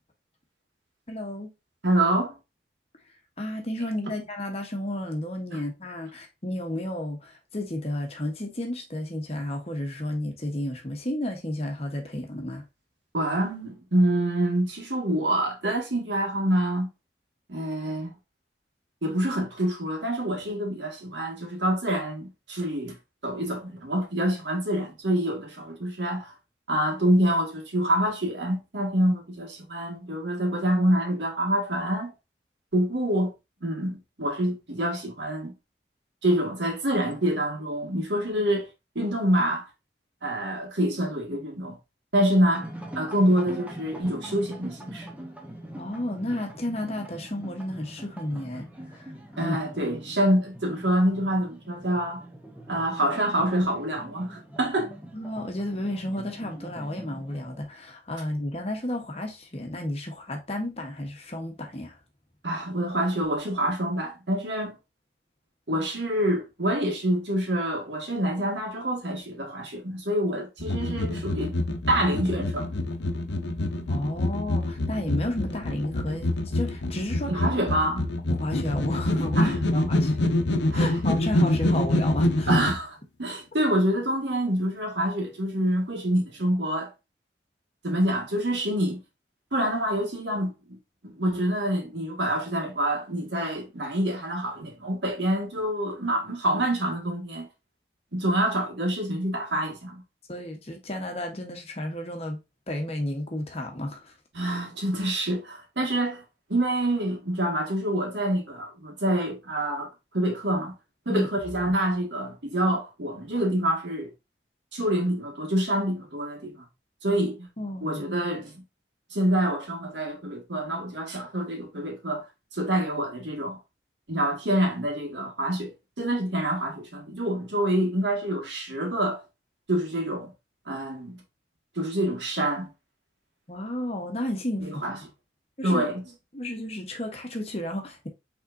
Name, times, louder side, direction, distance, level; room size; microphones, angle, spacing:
voice 1, 1.1-1.5 3.4-12.6 45.8-49.6 55.1-62.0 73.9-77.3 78.3-80.2 80.7-82.5 100.3-102.4 102.7-104.1 111.1-111.3 117.1-117.2 117.6-118.0 126.1-126.2 133.5-134.9 135.6-135.9 136.3-138.1, left 1 dB, 35° left, 1.1 m, -32 dB
voice 2, 1.8-2.4 5.5-5.6 13.1-16.9 17.5-18.1 19.0-23.0 23.2-26.3 26.7-32.1 32.7-33.3 33.6-35.5 36.2-38.7 39.0-39.7 40.2-41.8 42.1-42.7 43.0-45.1 49.4-52.2 52.7-54.9 62.4-64.8 65.7-71.5 71.9-72.7 77.3-78.1 79.4-79.5 80.7-80.9 82.5-86.9 87.8-89.0 89.5-90.8 91.0-97.5 98.1-100.0 104.3-106.2 106.5-109.9 110.1-110.8 111.1-114.1 114.7-116.7 117.0-117.5 117.8-118.6 119.1-122.2 122.5-123.6 124.1-129.2 129.7-130.3 130.7-131.2 131.8-132.7 134.6-135.0 135.6-136.0, right 1 dB, 85° right, 1.8 m, -26 dB
sound 1, 42.5-57.6, right 1 dB, 10° right, 0.8 m, -43 dB
sound 2, 70.6-82.8, left 1 dB, 90° left, 0.8 m, -26 dB
5.6 x 3.6 x 2.6 m
head